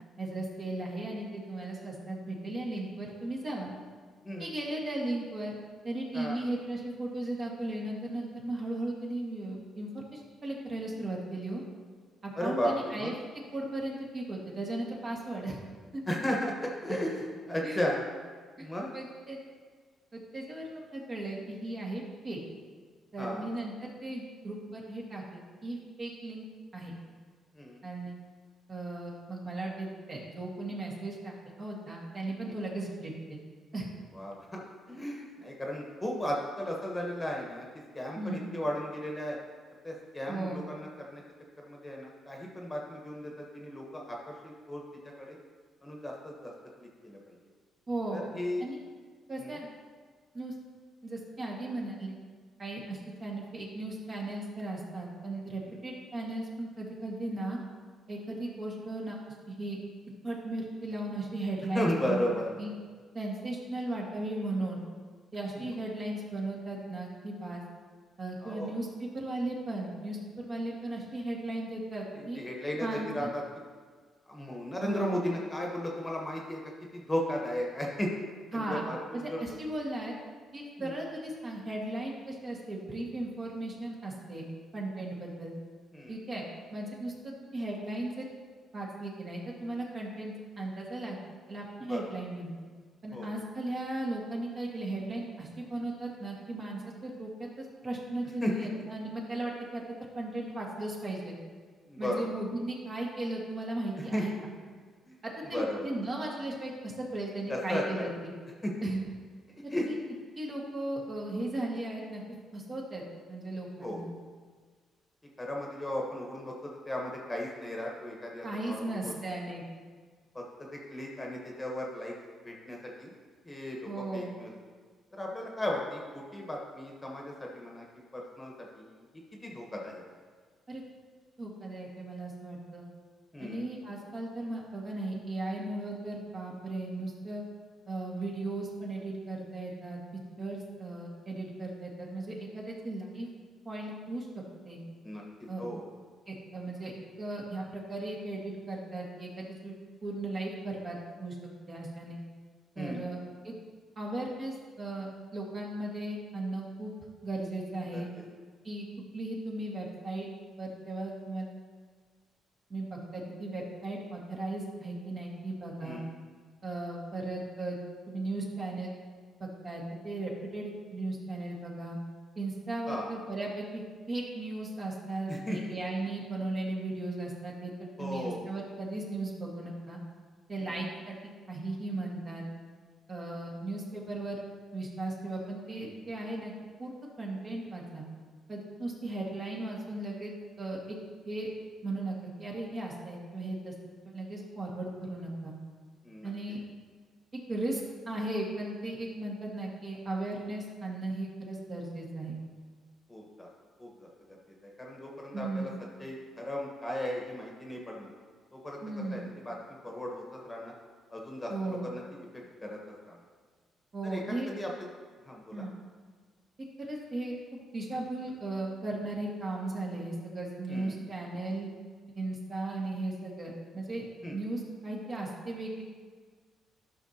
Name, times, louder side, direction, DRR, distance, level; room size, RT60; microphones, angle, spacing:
voice 1, 0.2-3.7 4.4-5.6 5.8-11.6 12.2-13.1 13.5-15.6 15.9-16.0 17.6-17.8 18.6-18.7 18.9-19.4 20.1-22.4 23.1-26.5 26.7-26.9 27.8-28.1 28.7-33.4 33.7-33.9 38.2-38.5 40.3-40.6 47.9-48.2 48.6-48.8 49.3-49.7 50.3-50.5 51.0-52.2 52.6-57.6 58.1-59.2 59.5-59.8 60.2-62.2 62.6-62.7 63.1-64.8 65.3-67.6 68.2-72.4 72.8-73.3 74.8-75.2 78.5-78.8 79.1-80.2 80.5-84.5 84.7-85.5 86.1-88.3 88.7-91.2 91.5-92.5 93.0-101.3 102.0-104.3 105.2-108.3 108.8-109.0 109.9-110.0 110.4-112.2 112.5-114.1 118.4-119.6 123.8-124.3 130.7-130.8 131.4-132.8 133.4-137.4 137.9-143.3 143.7-144.8 145.5-145.7 146.3-149.8 150.0-151.4 151.7-152.2 152.8-153.5 154.0-156.9 157.2-158.1 158.6-158.9 159.1-160.3 160.6-161.5 162.7-166.0 166.6-167.8 168.1-168.9 169.4-172.0 172.4-173.8 174.1-180.0 180.5-181.2 181.5-182.4 183.1-184.4 184.7-186.5 186.8-188.1 188.5-191.0 191.3-191.5 191.8-193.7 194.1-195.5 196.2-196.6 197.5-202.4 205.3-205.7 208.8-209.2 211.5-211.9 213.9-214.5 215.5-215.8 216.8-221.7 222.2-224.1 224.3-225.8, right 2 dB, 40° right, -3 dB, 1.9 m, -36 dB
voice 2, 12.4-13.1 16.1-18.0 18.6-18.9 23.2-23.5 27.5-27.8 32.5-32.6 34.1-37.7 37.9-39.4 39.8-41.2 41.6-45.4 45.8-46.5 46.8-47.4 48.1-48.6 49.4-49.6 55.6-55.8 61.7-62.5 65.6-65.7 68.4-68.8 72.1-73.4 74.3-78.2 78.5-79.4 80.8-81.0 85.9-86.2 91.8-92.0 93.1-93.3 98.4-98.8 101.8-102.3 104.0-104.2 105.0-105.2 105.5-105.9 107.5-108.1 108.6-108.9 109.6-109.9 113.8-114.0 115.4-119.1 120.3-122.1 122.4-123.1 123.4-124.5 125.1-127.9 128.1-129.1 129.4-130.0 133.3-133.7 145.0-145.8 152.8-153.0 157.9-158.2 165.8-166.1 172.9-173.1 175.3-175.7 178.0-178.4 180.6-180.8 196.0-196.3 203.1-203.5 203.8-204.4 204.6-205.7 206.0-208.1 208.5-210.7 211.1-212.8 213.1-213.2 214.0-214.8 215.2-215.7 220.7-221.0 224.2-224.3, left 1 dB, 15° left, -1 dB, 1.3 m, -36 dB
12.0 x 5.8 x 2.9 m, 1.6 s
cardioid pair, 90°, 0 cm